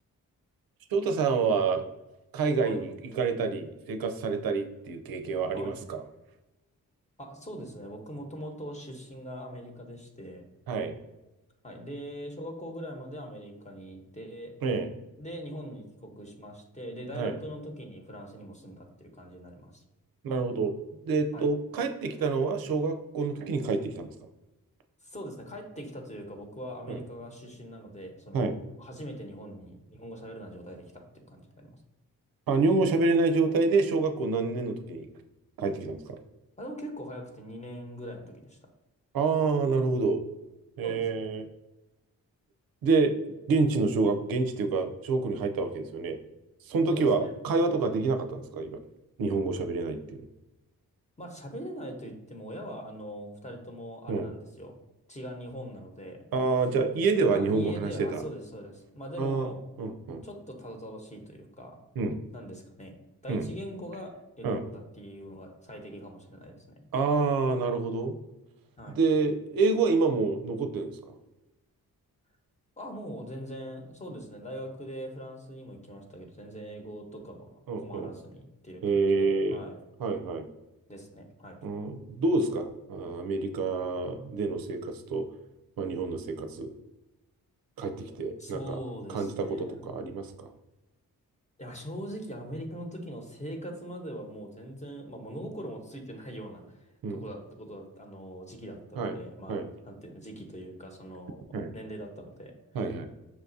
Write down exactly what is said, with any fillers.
翔太さんは海外に行かれたり、生活されたりっていう経験はありまはい。すか？あ、そうですね。僕もともと出身がアメリカでして、はい。はい。で、小学校ぐらいまでアメリカにいて、えで、日本に帰国しまして、で、大え、はい。学の時にフランスにも住んだっていう感じになります。なるほど。で、えっはい。と、帰ってきたのは小学校の時に帰ってきたんですか？そうですね。帰ってきたというか、僕はアメリカはい。が出身なので、そはい。の、初めて日本に日本語喋るような状態で来たっていう感じになります。あ、日本語喋れない状態で小学校何年の時に帰ってきたんですか？あ、でも結構早くてにねんぐらいの時でした。ああ、なるほど。そうですね。えー、で、現地の小学、現地っていうか、小学校に入ったわけですよね。その時はそうですね。会話とかできなかったんですか今？日本語喋れないっていう。まあ喋れないと言っても、親はあのふたりともあれなんうん。ですよ。血が日本なので、ああ、じゃあ家では日本語を家では、話してた。あそうです、そうです。まあであ、も、うん、うん、ちょっとたどたどしいというか、うん、なんですかね。第一うん。言語が英語だったうん。っていうのが最適かもしれないですね。ああ、なるほど。はい。で、英語は今も残ってるんですか？あ、もう全然、そうですね。大学でフランスにも行きましたけど、全然英語とかはうん、困らずにっていううん。感じで、えはー、はいはい。い。ですね。はい。うん、どうですか？あー、アメリカでの生活と、まあ、日本の生活、帰ってきて、なんかそうです感じたこととね。かありますか？いや、正直アメリカの時の生活まではもう全然、まあ、物心もついてないようなうん。とこだったことだ、あの、時期だったはい、ので、まあ、はい、なんていうの、時期というか、その、はい、年齢だったので、はい、はい。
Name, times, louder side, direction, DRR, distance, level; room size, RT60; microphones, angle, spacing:
voice 1, 0.9-1.8 2.3-6.0 10.7-10.9 14.6-14.9 17.1-17.4 20.2-20.7 21.0-24.1 26.9-27.0 28.3-28.5 32.5-35.1 35.6-36.2 39.1-40.2 40.8-41.5 42.8-43.2 43.5-46.2 46.6-48.8 49.2-50.3 54.1-54.3 56.3-58.2 59.2-59.5 59.8-60.2 62.0-62.2 63.3-63.5 64.4-64.6 66.9-68.1 68.9-71.1 77.7-78.1 78.8-79.6 80.0-80.5 81.6-85.3 85.8-86.7 87.8-88.8 89.1-90.5 97.0-97.3 99.0-99.2 99.5-99.7 101.5-101.7 102.7-103.1, right 4 dB, 65° right, 7 dB, 0.6 m, -27 dB
voice 2, 7.2-10.5 11.6-14.5 15.2-19.8 21.3-21.5 25.0-28.5 28.8-31.8 36.6-38.6 40.8-41.0 46.9-47.3 51.2-54.8 55.1-56.2 57.3-59.6 60.2-61.8 62.3-63.0 63.2-66.6 68.8-69.0 72.8-79.8 80.9-81.6 88.4-89.8 91.6-102.5, equal, 20° left, 2 dB, 1.0 m, -42 dB
5.9 x 2.3 x 2.6 m, 1.0 s
supercardioid pair, 40°, 38 cm